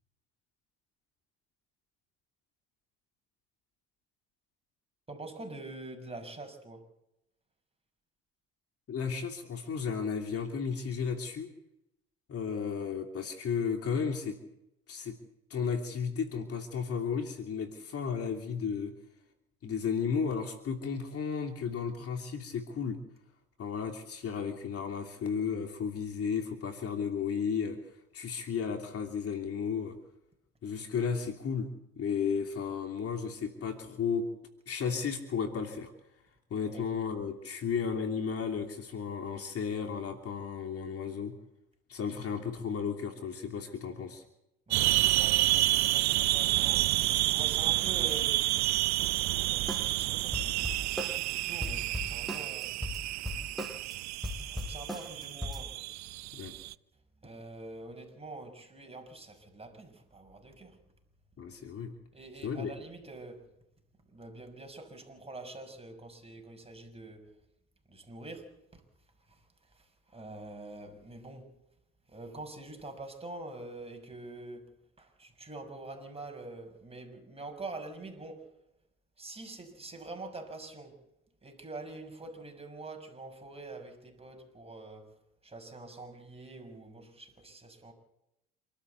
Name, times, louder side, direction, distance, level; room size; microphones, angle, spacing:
voice 1, 5.1-6.9 36.6-36.8 44.7-46.9 47.2-48.5 49.3-52.8 53.6-54.0 54.3-55.9 57.2-60.8 62.1-63.5 64.1-67.3 67.9-68.8 69.3-69.4 69.7-71.5 72.1-74.7 75.0-78.5 79.2-81.0 81.4-85.1 85.4-87.9, right 2 dB, 20° right, 6.4 m, -45 dB
voice 2, 8.9-11.5 12.3-14.4 14.9-15.2 15.5-18.9 19.6-23.0 23.6-27.8 28.1-30.0 30.6-31.7 32.0-34.3 34.7-35.9 36.5-41.3 41.9-44.2 56.3-56.5 61.4-62.0 62.4-62.7, left 6 dB, 45° left, 3.0 m, -33 dB
sound 1, 44.7-56.7, right 18 dB, 60° right, 0.7 m, -29 dB
sound 2, 49.7-50.1 50.3-51.3 51.6-53.9 54.2-55.6, left 1 dB, ahead, 6.1 m, -37 dB
27.5 x 13.5 x 8.3 m
hypercardioid pair, 70°, 32 cm